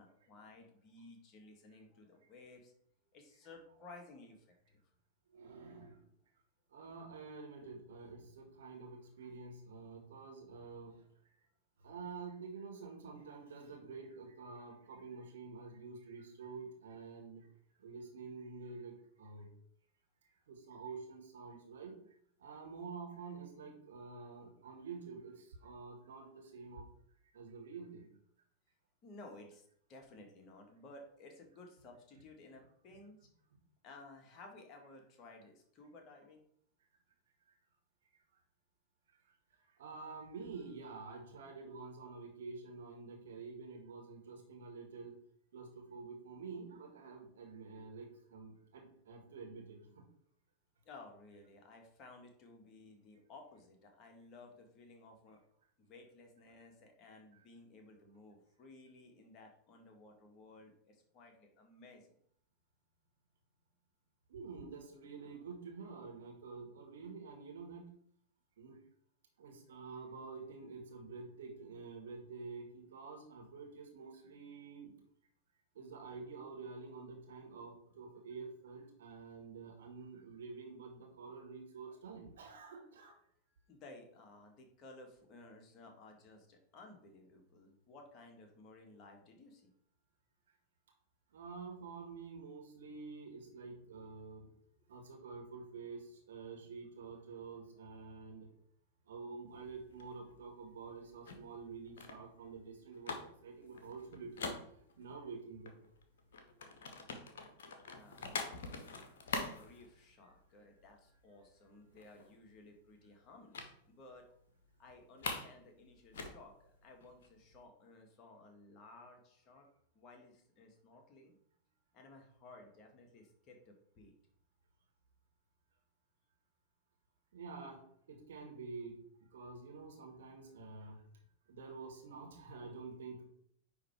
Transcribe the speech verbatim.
a quiet beach listening to the waves. It's surprisingly effective. Uh, I admit it. Uh, it's a kind of experience. Uh, cause uh, uh, you know, some sometimes that's the great uh, co- copying machine as used to restore and listening uh, like um, to some ocean sounds, right? Uh, more often it's like uh, on YouTube. It's uh, not the same of as the real thing. No, it's definitely not, but it's a good substitute in a pinch. Uh, have you ever tried scuba diving? Uh, me, yeah, I tried it once on a vacation in the Caribbean. It was interesting, a little claustrophobic for me, but I have admi- uh, like um, I I have to admit it. Oh, really? I found it to be the opposite. I love the feeling of uh, weightlessness and being able to move freely in that underwater world. It's quite amazing. Hmm, that's really good to hear. Like, uh, uh, really, and you know that. mm, It's uh, well, I think it's a breathtaking, uh, breathtaking cause. I've purchased mostly is the idea of relying on the tank of, of air felt and uh, unwavering, but the coral reefs were stunning. They, uh, the colors uh, are just unbelievable. What kind of marine life did you see? Uh, for me, mostly it's like uh, also colorful fish, uh, sea turtles, and um, I like more of talk about is a small reef shark from the distance. It was exciting, but also little nerve wracking too. Uh, a reef shark, uh, that's awesome. They are usually pretty harmless, but I understand the initial shock. I once saw, uh, saw a large shark while it's, uh, snorkeling, and my heart definitely skipped a beat. Yeah, it can be because you know sometimes uh, there was not. I don't think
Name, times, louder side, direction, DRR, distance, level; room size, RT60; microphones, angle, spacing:
voice 1, 0.0-2.7 3.1-4.8 5.4-5.6 29.0-29.6 29.9-33.3 33.8-36.4 50.8-55.4 55.8-62.2 83.7-89.7 107.9-108.7 109.4-113.6 113.9-114.3 114.8-119.7 119.9-121.4 121.9-124.1, left 2 dB, 35° left, 2 dB, 1.8 m, -57 dB
voice 2, 5.3-6.0 6.7-11.0 11.8-17.5 17.8-19.5 20.5-22.0 22.4-26.9 27.3-28.1 39.8-45.2 45.5-49.9 57.3-57.4 64.3-67.9 68.6-68.8 69.4-74.9 75.8-83.1 91.3-94.5 94.9-98.5 99.1-104.5 105.0-105.8 127.3-127.8 128.1-129.0 129.3-131.0 131.5-133.3, right 4 dB, 60° right, 2 dB, 1.9 m, -48 dB
sound 1, 99.5-105.3 105.6-110.5 110.8-111.1 111.4-111.5 111.8-112.5 113.5-113.7 114.1-114.2 114.6-115.6 115.8-117.6, left 4 dB, 60° left, 1.2 m, -45 dB
9.8 x 3.5 x 4.7 m, 0.66 s
figure-of-eight pair, 90°, 0 cm